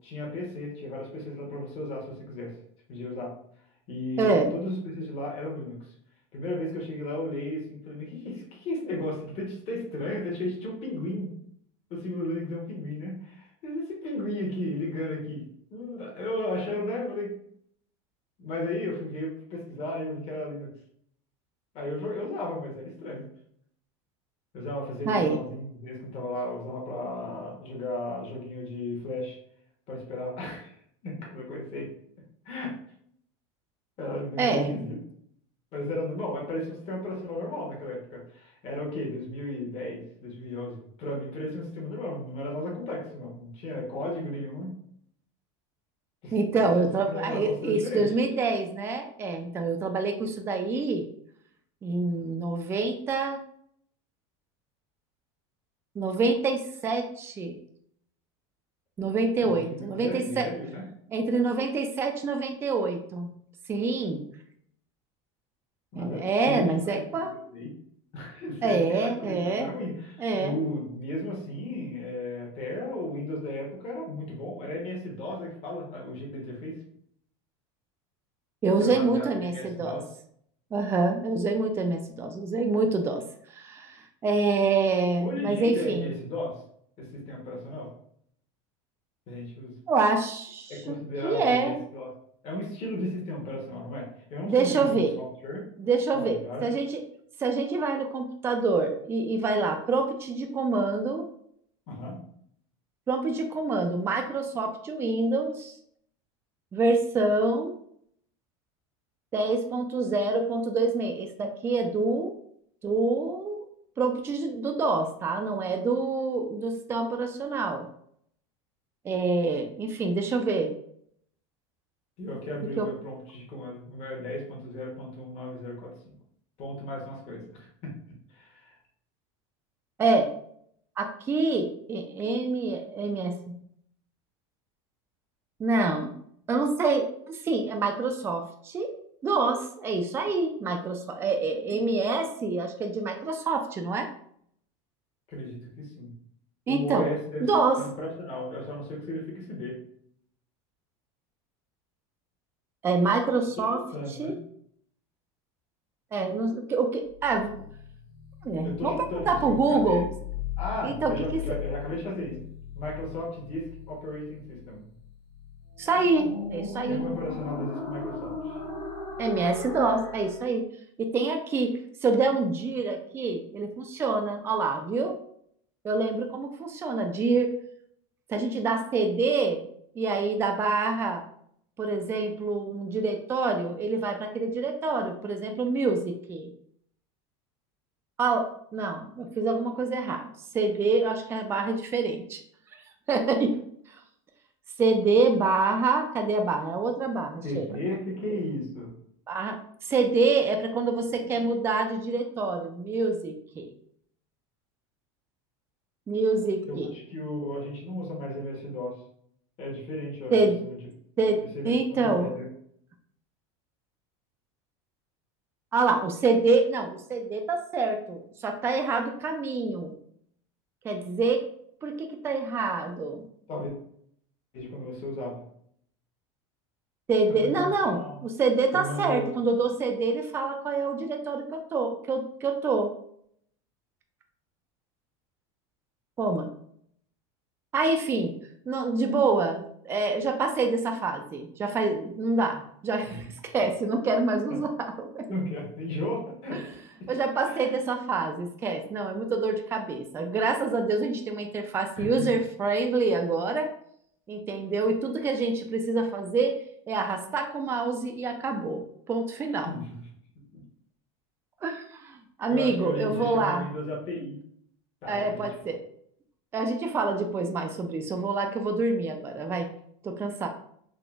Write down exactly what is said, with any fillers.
tinha P C, tinha vários P Cs lá pra você usar se você quisesse, você podia usar. E É. todos os P Cs de lá eram Linux. Primeira vez que eu cheguei lá, eu olhei assim, falei, o que, que, é esse- que, que é esse negócio aqui? Tá, tá estranho, tá cheio de tinha um pinguim. O símbolo do Linux é um pinguim, né? Mas esse pinguim aqui, ligando aqui. Hum, Eu achando, né? Falei, mas aí eu fui ver, pesquisar, eu vi que era Linux. Aí eu, jo- eu usava, mas era estranho. Eu usava fazer Aí. missãozinha, mesmo que tava lá, eu usava pra jogar joguinho de flash pra esperar quando eu comecei. Era meio É. esquisito. Mas era normal, mas parecia um sistema operacional normal naquela época. Era o quê? dois mil e dez, dois mil e onze. Pra mim parecia um sistema normal, não era nada complexo, não. Não tinha código nenhum. Então, eu Só que as trabalhei, nossas eram isso diferentes. dois mil e dez, né? É, então, eu trabalhei com isso daí em noventa, noventa e sete, noventa e Nossa, oito, noventa e sete, depois, né? entre noventa e sete e noventa e oito. Sim, Nada, é, mas é, qua- é, é, pra mim. é. O, mesmo assim, é, até o Windows da época era muito bom. Era M S-DOS, né, que fala, ah, o jeito da interface. Eu Era usei muito baseado em MS-DOS. MS-DOS. Aham, eu usei muito MS-DOS, usei muito DOS. É, Hoje mas ainda é enfim, MS-DOS, esse sistema operacional que a gente usa. eu É acho que considerado é. M S-DOS. É um estilo de sistema operacional, não é? Eu não sou Deixa muito eu do ver, software, deixa eu ao ver. Se a contrário. gente, se a gente vai no computador e, e vai lá, prompt de comando, Aham. prompt de comando, Microsoft Windows, versão dez ponto zero ponto vinte e seis. Esse daqui é do, do prompt de- do DOS, tá? Não é do, do sistema operacional. É, enfim, deixa eu ver. Eu aqui abri Porque o meu eu, prompt de comando. O meu é dez ponto zero ponto um nove zero quatro cinco. Ponto mais umas coisas. é, aqui, M, MS, não, eu não sei, sim, é Microsoft DOS, é isso aí, Microsoft, é, é, M S, acho que é de Microsoft, não é? Acredito que sim. O Então, O S deve ser sistema DOS, operacional. Eu só não sei o que significa esse B. é Tô Microsoft, chutando, né? é, não, o que, o que- ah, Eu é, tô vamos chutando perguntar para o assim, pra ver. Google, Ah, então, o eu que já, que já, isso, eu já acabei de fazer isso. Microsoft Disk Operating System. isso aí, é isso Sistema aí, operacional do disco Microsoft. M S-DOS, é isso aí. E tem aqui, se eu der um dir aqui, ele funciona, olha lá, viu? Eu lembro como que funciona, dir, se a gente dá C D e aí dá barra, por exemplo, um diretório, ele vai para aquele diretório, por exemplo, music. Ah, não, eu fiz alguma coisa errada. C D, eu acho que a barra é diferente. C D barra, cadê a barra? É outra barra, chega. C D, o que que é isso? Barra, C D é para quando você quer mudar de diretório, music, Eu acho music. que o, a gente não usa mais M S-DOS. É diferente, eu acho, o C- sistema de, de C- C D que você usa, Então, né? ah lá, o C D, não, o C D tá certo, só tá errado o caminho. Quer dizer, por que que tá errado? Talvez desde quando você usava. C D, Talvez não, tenha não, o C D tá certo. comando. Quando eu dou C D, ele fala qual é o diretório que eu tô, que eu, que eu tô. Como? Ah, enfim, não, de boa, é, já passei dessa fase, já faz, não dá, já esquece, não quero mais usar. Não quero, enjoa. Eu já passei dessa fase, esquece. Não, é muita dor de cabeça. Graças a Deus a gente tem uma interface user-friendly agora, entendeu? E tudo que a gente precisa fazer é arrastar com o mouse e acabou. Ponto final. Eu acho que a Amigo, eu gente se vou chama lá. Windows A P I. Tá, É, depois a pode gente fala. ser. A gente fala depois mais sobre isso. Eu vou lá que eu vou dormir agora, vai. Tô cansada.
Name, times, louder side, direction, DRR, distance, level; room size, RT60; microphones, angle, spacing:
voice 1, 0.0-2.5 2.9-3.3 3.9-5.8 6.3-11.3 11.9-17.3 18.4-20.7 21.7-23.2 24.5-29.4 29.9-30.8 31.0-31.9 32.4-32.7 34.0-35.0 35.7-44.7 46.2-48.1 59.4-60.8 65.9-67.7 68.1-76.7 78.8-80.0 85.2-86.6 87.0-87.9 89.3-89.7 90.7-92.1 92.4-95.6 96.1-96.6 101.9-102.2 122.2-125.9 126.6-127.9 128.3-128.7 145.3-146.1 146.7-149.8 153.9-154.4 158.6-160.0 160.6-162.4 162.7-164.8 166.9-168.6 197.4-198.9 206.6-209.0 209.6-210.3 210.6-210.8 211.5-212.5 223.5-223.7 224.5-225.4 227.4-228.2 228.7-229.4 243.0-243.2 245.3-246.6 247.4-247.8 251.9-252.3 259.6-260.0 260.5-260.6 262.5-264.4 265.0-265.7, left 1 dB, 40° left, -2 dB, 1.0 m, -35 dB
voice 2, 4.2-4.5 25.1-25.4 34.4-34.7 46.3-51.0 51.8-53.4 56.0-57.6 59.0-60.5 61.1-63.3 63.7-64.3 65.9-67.3 68.6-69.7 70.2-70.5 78.6-80.0 80.7-83.2 83.5-86.1 89.9-90.9 91.2-91.8 94.5-95.1 95.8-97.0 97.4-101.3 103.1-105.7 106.7-107.7 109.3-112.3 112.8-113.6 114.0-117.9 119.0-120.7 122.8-122.9 130.0-130.3 131.0-133.6 135.6-136.1 136.5-138.9 139.2-144.1 146.7-147.1 147.4-147.8 152.8-153.8 154.1-154.4 156.1-157.6 158.4-159.0 159.3-160.1 160.8-161.4 165.8-167.0 169.2-170.6 171.0-175.2 175.8-177.5 178.3-179.6 180.0-181.2 181.8-186.5 188.2-190.3 190.5-192.4 193.1-193.5 193.9-194.0 194.8-197.7 199.3-203.7 206.1-207.0 210.3-210.6 211.2-212.3 215.7-220.0 220.8-221.4 221.8-223.2 227.1-232.9 236.2-236.5 237.7-238.3 238.7-245.3 247.1-253.7 254.3-256.6 256.9-258.8 259.1-259.7 261.6-263.7 265.1-265.8 266.5-269.7 270.0-270.5, right 3 dB, 15° right, 5 dB, 0.3 m, -26 dB
sound 1, 157.2-170.4, left 5 dB, 80° left, 1.1 m, -38 dB
3.6 x 2.5 x 2.4 m, 0.66 s
supercardioid pair, 140°, 15 cm